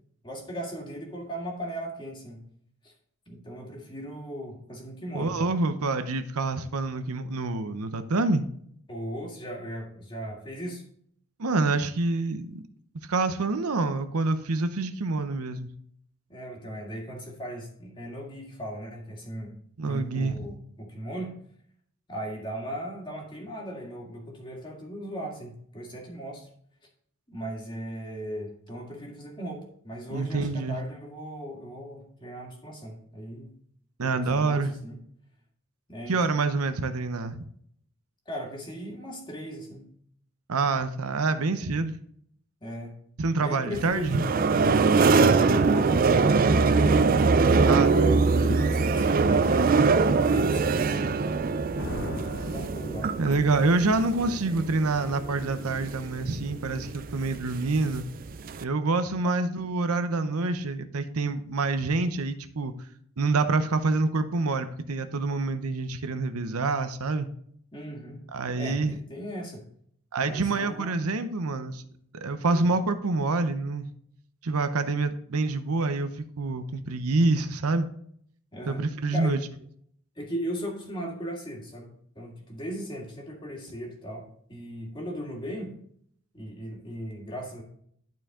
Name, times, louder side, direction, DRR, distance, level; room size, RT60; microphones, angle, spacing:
voice 1, 0.2-2.4 2.8-2.9 3.3-5.5 8.9-10.8 16.3-19.5 19.9-21.3 22.1-26.5 27.3-33.5 34.0-35.0 35.9-36.2 38.3-39.8 42.6-43.0 43.4-44.1 45.1-47.3 47.9-49.9 50.2-51.5 51.9-53.1 59.2-59.3 67.7-68.2 68.6-69.7 70.3-71.0 72.4-72.7 78.5-78.8 79.1-79.4 80.2-81.9 82.2-85.7 86.3-87.6, equal, 20° left, 0 dB, 1.9 m, -37 dB
voice 2, 5.1-8.4 11.4-12.6 13.1-15.7 19.8-20.5 30.1-30.8 34.0-34.7 36.1-37.5 40.5-42.0 43.2-44.2 47.6-48.6 53.2-58.0 58.6-62.7 63.2-67.3 68.3-68.9 70.1-71.8 72.1-73.9 74.4-77.9 78.7-79.4, right 3 dB, 85° right, 10 dB, 0.7 m, -27 dB
sound 1, 43.7-58.6, right 4 dB, 40° right, 0.4 m, -23 dB
Thunder, 51.5-53.7, left 2 dB, 55° left, 0.7 m, -39 dB
11.5 x 4.6 x 3.7 m, 0.65 s
head